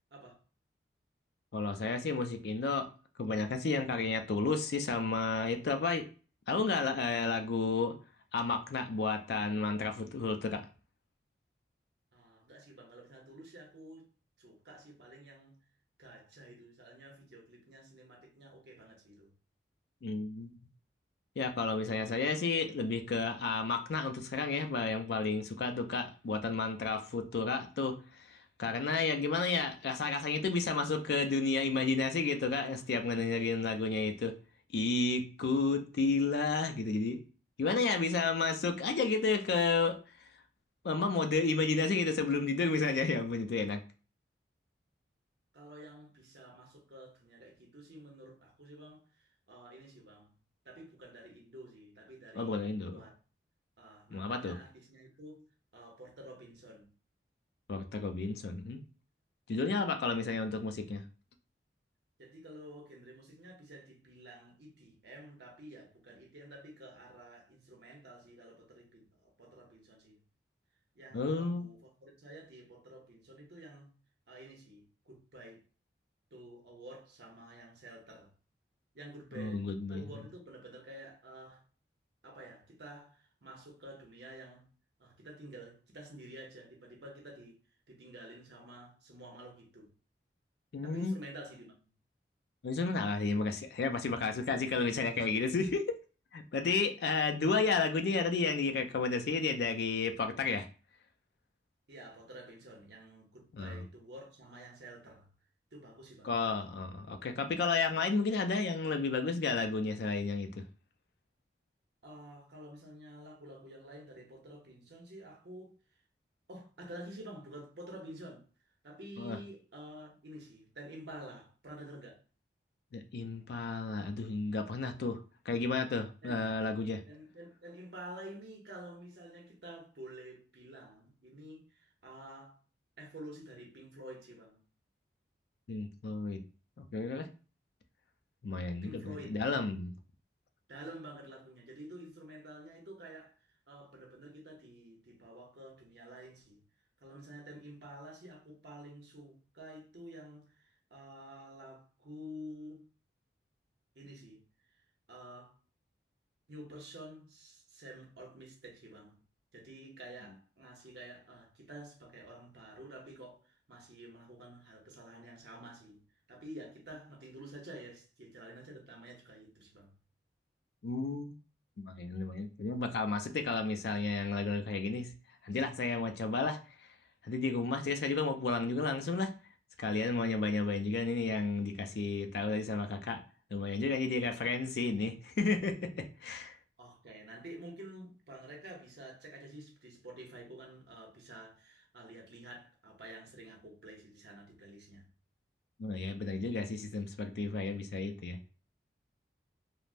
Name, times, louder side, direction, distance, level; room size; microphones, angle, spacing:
voice 1, 1.5-2.9 3.2-6.1 6.5-7.9 8.3-10.6 20.0-20.5 21.4-34.4 34.7-37.2 37.6-40.0 40.8-43.8 52.4-53.0 54.1-54.6 57.7-58.8 59.5-61.0 71.1-71.7 79.4-80.1 90.7-91.2 92.6-95.9 96.3-100.7 103.5-103.8 106.2-110.6 119.2-119.4 122.9-125.2 125.5-127.0 135.7-136.4 136.8-137.3 138.4-139.9 170.8-171.4 171.8-175.1 175.4-176.6 177.2-179.3 179.8-183.2 183.5-186.6 195.8-198.4, left 4 dB, 65° left, 0.4 m, -32 dB
voice 2, 12.1-14.1 14.4-15.6 16.0-19.3 45.5-50.3 50.6-53.1 53.8-55.5 55.7-56.9 60.3-60.4 62.2-70.2 70.9-74.0 74.3-75.6 76.3-78.3 78.9-79.6 79.9-81.6 82.2-84.7 85.0-87.6 87.9-89.9 90.8-91.7 101.9-105.3 105.7-106.4 112.0-115.8 116.5-118.4 118.8-122.2 126.2-126.4 127.1-132.6 133.0-134.6 138.8-139.4 140.7-146.6 147.0-152.9 153.9-154.4 155.1-155.5 156.5-159.2 159.5-166.0 166.3-169.9 186.8-195.1, right 1 dB, 70° right, 0.8 m, -50 dB
3.3 x 2.1 x 2.4 m
head